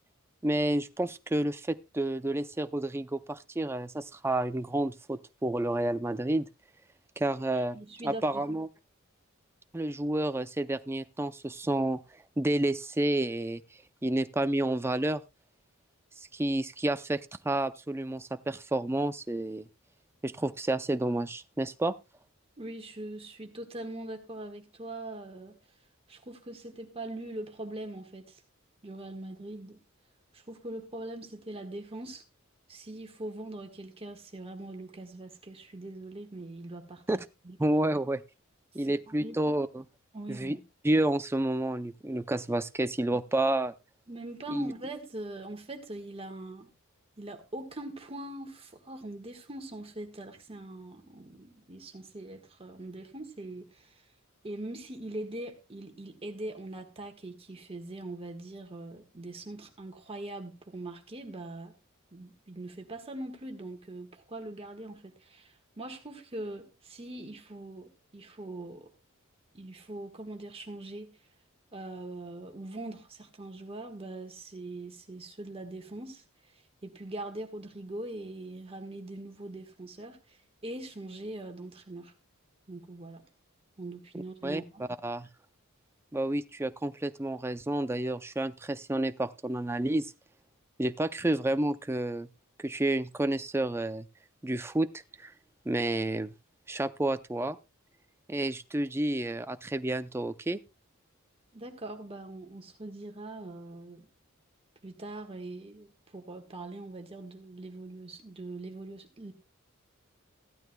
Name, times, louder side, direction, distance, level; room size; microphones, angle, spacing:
voice 1, 0.4-6.5 7.2-7.8 8.0-8.7 9.7-12.0 12.4-13.6 14.0-15.2 16.3-19.7 20.2-21.9 37.1-37.2 37.6-38.2 38.7-39.9 40.3-40.6 40.8-43.7 44.5-44.7 84.1-85.3 86.1-90.1 90.8-92.3 92.6-94.0 94.4-95.3 95.7-96.3 96.7-97.6 98.3-100.6, right 1 dB, 10° right, 0.5 m, -30 dB
voice 2, 7.7-8.4 22.6-25.6 26.1-28.4 28.8-29.8 30.3-32.2 32.7-37.0 37.4-37.6 38.8-39.5 40.1-40.6 44.1-46.7 47.2-54.1 54.4-61.7 62.1-68.9 69.5-71.2 71.7-76.2 76.5-82.1 82.7-83.2 83.8-84.9 101.5-104.1 104.8-109.3, right 2 dB, 30° right, 1.5 m, -42 dB
15.5 x 12.5 x 2.2 m
head